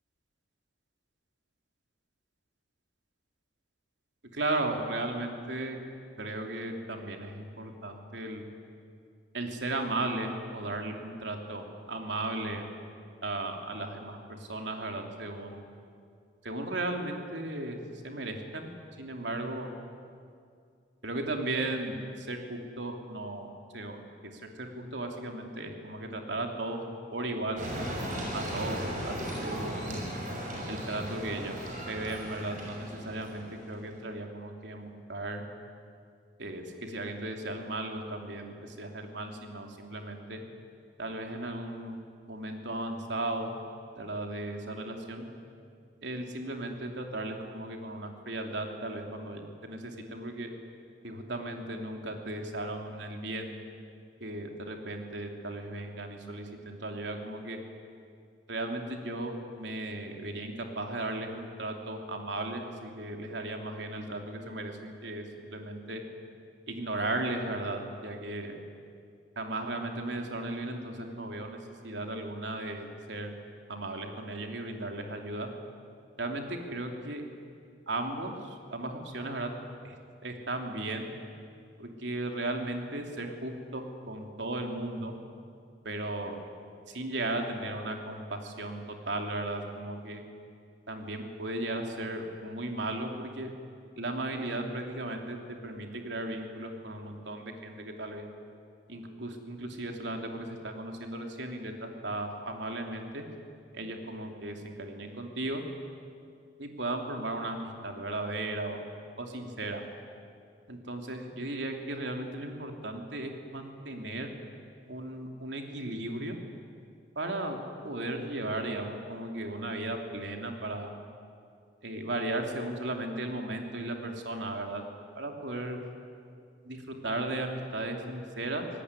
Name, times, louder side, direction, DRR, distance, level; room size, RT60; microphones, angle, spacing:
voice 1, 4.3-5.8 6.2-8.4 9.3-12.7 13.2-15.6 16.4-17.8 18.0-18.7 19.0-19.7 21.0-23.5 23.7-24.0 24.3-26.9 27.1-27.6 28.3-29.2 29.4-30.0 30.7-31.6 31.9-35.4 36.4-40.4 41.0-42.0 42.3-43.6 44.0-45.3 46.0-50.5 51.0-53.6 54.2-57.6 58.5-66.0 66.7-68.6 69.4-71.6 71.8-73.3 73.7-75.5 76.2-77.2 77.9-79.5 79.8-79.9 80.2-81.1 81.8-85.1 85.8-86.4 86.9-90.2 90.9-93.5 94.0-95.4 95.6-98.3 98.9-103.2 103.7-105.6 106.6-108.8 109.2-109.8 110.7-114.3 114.9-116.4 117.1-117.6 117.8-120.9 121.8-124.8 125.1-125.8 126.6-128.7, right 2 dB, 85° right, 3 dB, 3.0 m, -36 dB
sound 1, 27.6-33.8, equal, 45° right, 6.5 m, -37 dB
25.0 x 18.5 x 9.8 m, 2.3 s
head